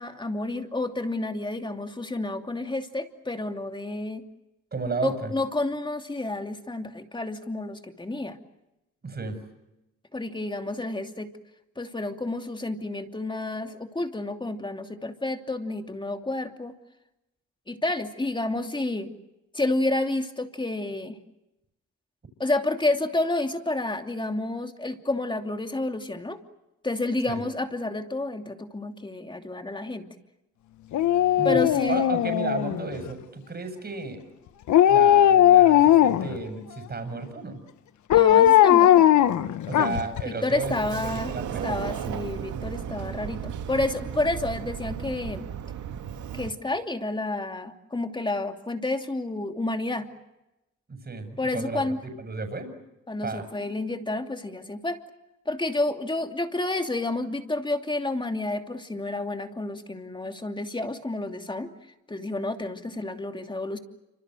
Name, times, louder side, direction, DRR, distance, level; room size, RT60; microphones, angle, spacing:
voice 1, 0.0-4.2 5.0-8.4 10.1-11.3 11.8-16.7 17.7-19.1 19.5-21.2 22.4-26.4 26.8-30.1 31.4-32.0 38.1-39.1 39.7-40.0 40.3-41.3 41.6-45.5 46.3-50.1 51.4-52.0 53.1-55.0 55.5-61.7 62.1-63.8, left 2 dB, 15° left, 5 dB, 2.8 m, -30 dB
voice 2, 4.7-5.3 9.0-9.4 27.3-27.4 31.4-34.2 34.9-37.6 39.7-41.8 50.9-51.9 52.2-52.7 53.2-53.5, right 3 dB, 30° right, 7 dB, 7.1 m, -33 dB
Dog, 30.9-33.0 34.7-36.4 38.1-40.2 40.6-40.7, left 12 dB, 70° left, 1.2 m, -18 dB
Sliding door, 40.6-46.5, right 8 dB, 75° right, 2.4 m, -34 dB
28.0 x 26.0 x 7.8 m, 0.93 s
cardioid pair, 90°, 30 cm